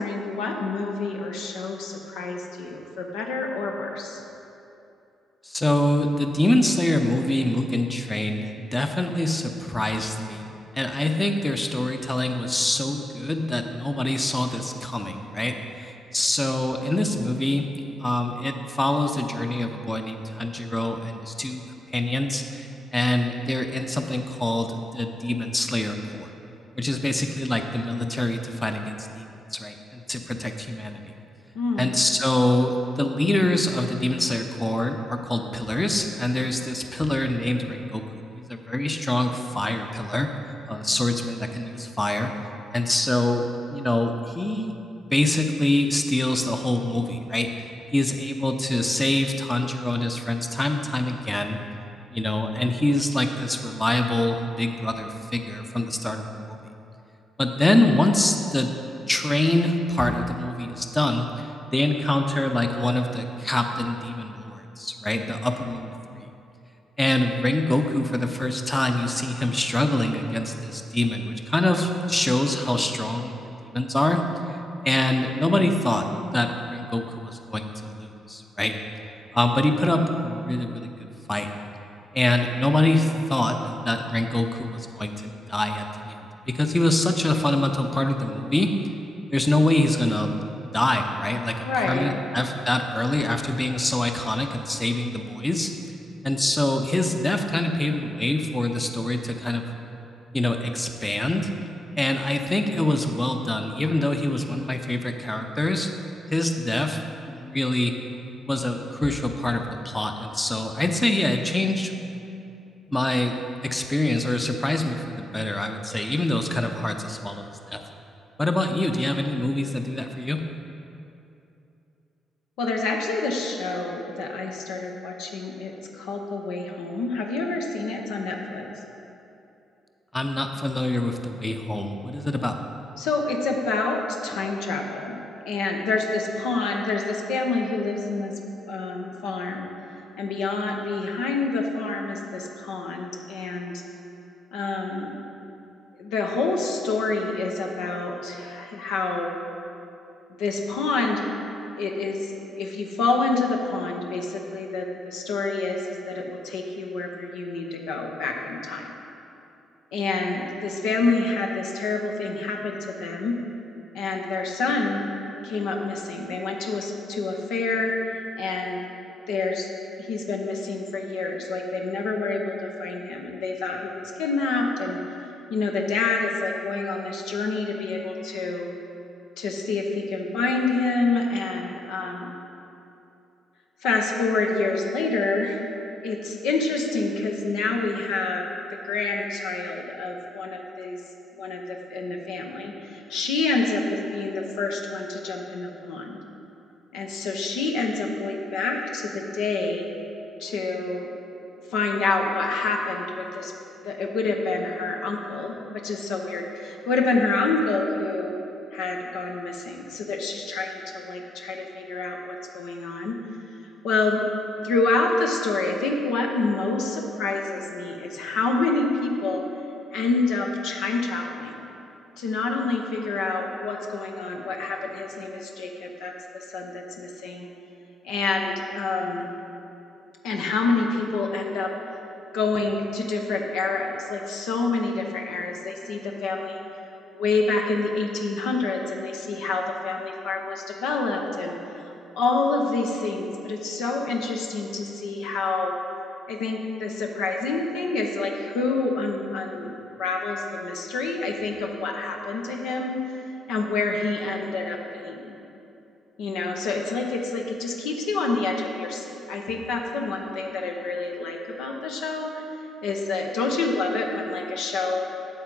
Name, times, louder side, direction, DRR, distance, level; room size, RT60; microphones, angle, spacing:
voice 1, 0.0-4.2 31.5-31.9 91.6-92.2 122.6-128.7 133.0-135.2 135.4-138.3 138.6-139.7 140.2-143.7 144.5-145.2 146.0-149.3 150.4-151.3 151.8-158.8 159.9-163.4 163.9-165.1 165.4-167.9 168.4-168.8 169.3-169.7 170.0-175.0 175.5-178.7 179.4-182.4 183.8-185.7 186.0-191.0 191.3-196.2 196.9-199.9 200.4-201.1 201.7-203.5 203.8-208.3 208.7-213.2 213.8-214.2 214.6-219.4 219.9-221.6 222.2-227.5 228.0-229.3 230.2-231.7 232.3-236.6 237.1-245.8 246.3-253.0 253.5-255.4 256.2-262.4 262.8-265.1, left 3 dB, 75° left, 2 dB, 0.7 m, -27 dB
voice 2, 5.4-15.6 16.1-17.7 18.0-21.6 21.9-26.3 26.8-31.1 31.8-40.3 40.7-42.3 42.7-43.5 43.7-44.7 45.1-51.6 52.1-56.6 57.4-58.7 59.1-66.3 67.0-74.6 74.8-76.1 76.3-78.7 79.3-81.5 82.1-88.7 89.3-90.3 90.6-95.7 96.2-99.6 100.3-101.5 102.0-105.9 106.3-107.0 107.3-107.9 108.5-111.9 112.9-113.3 113.6-117.8 118.4-120.4 130.1-132.6, left 1 dB, 15° left, 5 dB, 0.7 m, -25 dB
8.1 x 7.6 x 3.9 m, 2.8 s
hypercardioid pair, 45°, 0 cm